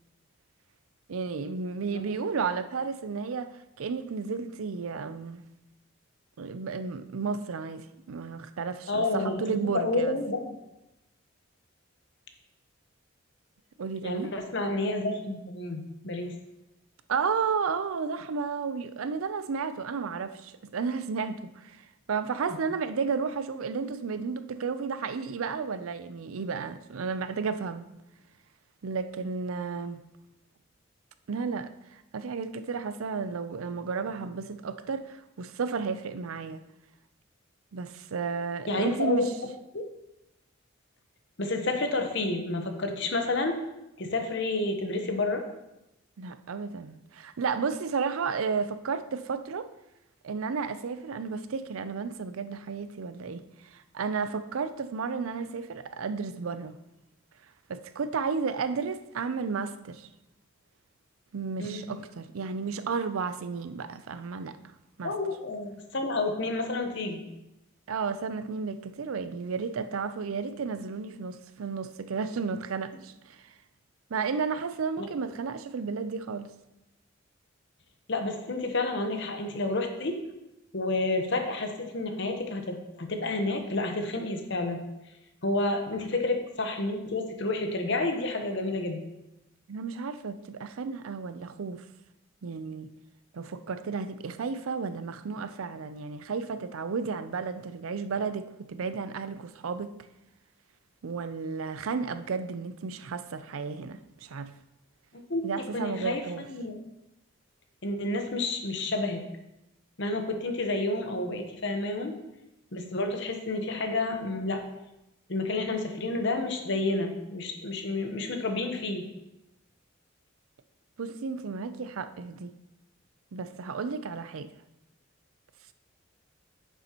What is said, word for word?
يعني بي- بيقولوا على باريس ان هي كأنك نزلتي آم، ب- مصر عادي، ما اختلفش، بس اه حطولك وتشوفيها برج بس. قريب برضه. قولي يعني تاني. اسمع ان هي زحمه كمان باريس. اه اه زحمه وي... انا ده انا سمعته، انا ما اعرفش بس انا سمعته. ف- فحاسه ان انا محتاجه اروح اشوف اللي انتوا سمعتوا، انتوا بتتكلموا فيه ده حقيقي بقى ولا يعني ايه بقى، عشان انا محتاجه افهم. لكن آه، لا لا، في حاجات كتير حاسه لو لما اجربها هنبسط اكتر، والسفر هيفرق معايا. بس آه، يعني انت انتي ناويه مش. تسافري، بس تسافري ترفيه، ما فكرتيش مثلا تسافري تدرسي بره؟ لا ابدا. لا بصي صراحه آه، فكرت في فتره ان انا اسافر، انا بفتكر انا بنسى بجد حياتي ولا ايه. انا فكرت في مره ان انا اسافر ادرس بره، بس كنت عايزه ادرس اعمل ماستر، مش مم. اكتر يعني، مش اربع سنين بقى فاهمه، لا ماستر. أو سنه او اتنين مثلا تيجي. اه سنه اتنين بالكتير واجي، ويا ريت اتعافوا، يا ريت تنزلوني في نص في النص كده عشان ما اتخنقش، مع ان انا حاسه ان انا ممكن ما اتخنقش في البلاد دي خالص. لا بس انت فعلا عندك حق، انت لو رحتي وفجأة حسيتي ان حياتك هت- هتبقى هناك، لا هتتخنقي فعلا. هو انت فكرك صح ان انت بس تروحي وترجعي، دي حاجة جميلة جدا. انا مش عارفه بتبقى خنقه ولا خوف يعني، لو فكرت لها هتبقي خايفه ولا مخنوقه فعلا، يعني خايفه تتعودي على البلد ترجعيش بلدك وتبعدي عن اهلك وصحابك، ولا خانقه بجد ان انت مش حاسه الحياه هنا، مش عارفه. دي ممكن احساسها تكوني ما خايفة جربتهاش. ان إن الناس مش مش شبهك، مهما كنت انت زيهم او بقيتي فاهماهم، بس برضه تحسي ان في حاجة م، لا، المكان اللي احنا مسافرينه ده مش زينا، مش مش مش متربيين فيه. بصي انت معاكي حق في دي، بس هقولك على حاجه.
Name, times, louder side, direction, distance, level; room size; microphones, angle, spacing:
voice 1, 1.1-5.4 6.4-10.2 13.8-14.3 17.1-27.9 28.8-30.0 31.3-36.6 37.7-39.3 46.2-49.7 50.2-56.8 57.7-60.1 61.3-64.6 65.0-65.1 67.9-73.5 74.1-76.5 89.7-91.8 92.4-92.9 93.3-100.0 101.0-104.6 105.4-106.4 121.0-122.5 123.3-124.5, right 5 dB, 85° right, 0.5 m, -33 dB
voice 2, 8.9-10.4 14.0-16.3 38.7-39.3 39.7-39.8 41.4-43.5 44.0-45.4 61.6-61.9 65.0-67.2 75.0-75.1 78.1-80.2 80.7-84.8 85.4-89.1 105.3-105.4 105.7-106.2 106.5-106.8 107.8-109.2 110.0-112.1 112.7-114.6 115.3-119.1, left 2 dB, 55° left, 1.0 m, -30 dB
9.6 x 6.9 x 2.9 m
head